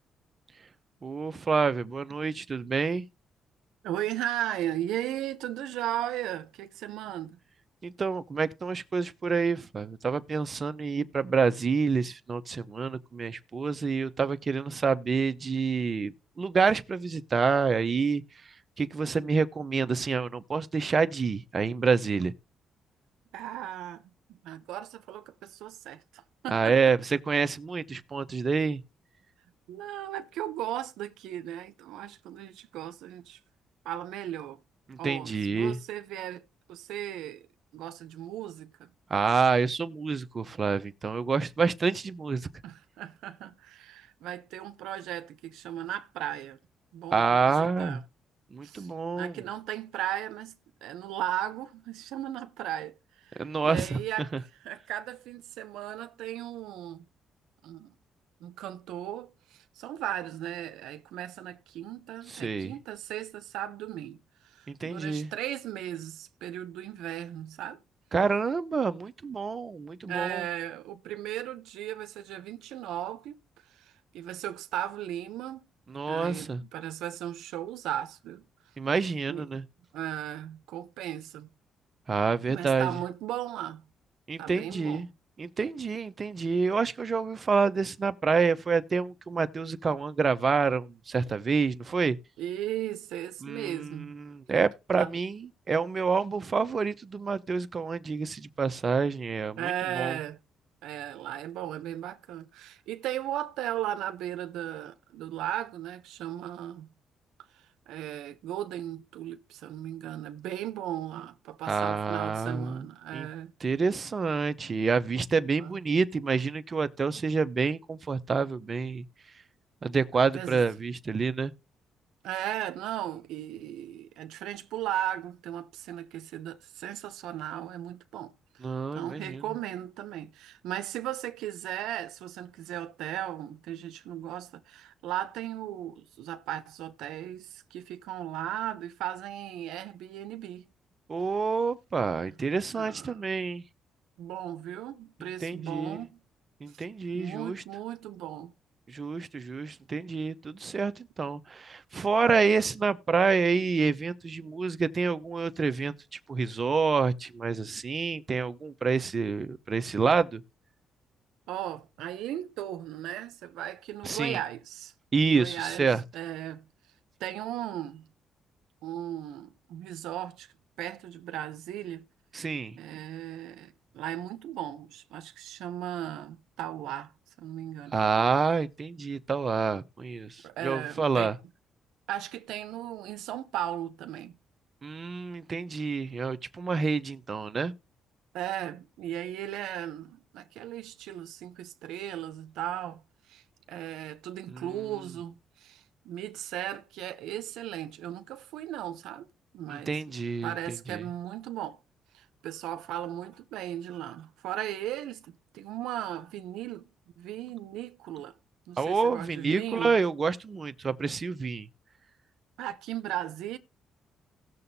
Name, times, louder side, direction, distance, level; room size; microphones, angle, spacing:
voice 1, 1.0-3.0 7.8-22.3 26.5-28.8 34.9-35.8 39.1-42.5 47.1-48.0 48.5-49.3 53.4-54.0 54.3-54.4 62.3-62.7 64.7-65.3 68.1-70.5 75.9-76.6 78.8-79.7 82.1-83.0 84.3-85.1 85.4-92.2 93.4-100.2 111.7-112.9 113.1-113.3 113.6-119.0 119.8-121.5 128.6-129.4 141.1-143.6 145.4-146.0 146.6-147.6 148.9-155.9 156.3-160.4 164.0-164.4 165.1-166.0 172.3-172.8 177.9-181.4 184.8-187.7 194.5-194.7 199.7-201.0 208.8-211.7, right 5 dB, 40° right, 0.7 m, -28 dB
voice 2, 3.8-7.4 23.3-26.7 29.7-33.4 33.8-34.6 35.0-37.4 37.7-38.9 42.6-46.6 46.9-48.0 48.6-48.9 49.2-54.3 54.6-57.0 57.6-57.9 58.4-67.8 70.1-73.4 73.7-75.6 76.1-78.4 79.3-79.4 79.9-81.5 82.5-83.9 84.4-85.1 92.4-94.2 94.9-95.1 99.6-100.4 100.8-106.9 107.5-113.5 115.6-115.8 120.3-120.6 122.2-128.3 128.6-140.6 142.7-143.2 144.2-146.2 146.7-146.8 147.1-148.5 161.5-164.9 165.3-165.9 166.1-166.7 167.2-168.1 168.8-170.5 170.8-172.0 172.7-177.1 177.4-178.0 180.4-181.3 182.1-184.4 188.3-193.0 193.3-193.4 193.7-199.3 199.5-200.0 200.4-201.8 202.1-206.9 207.2-208.3 208.7-209.9 212.6-213.6, right 12 dB, 90° right, 0.6 m, -36 dB
17.5 x 6.8 x 2.7 m
cardioid pair, 90°, 0 cm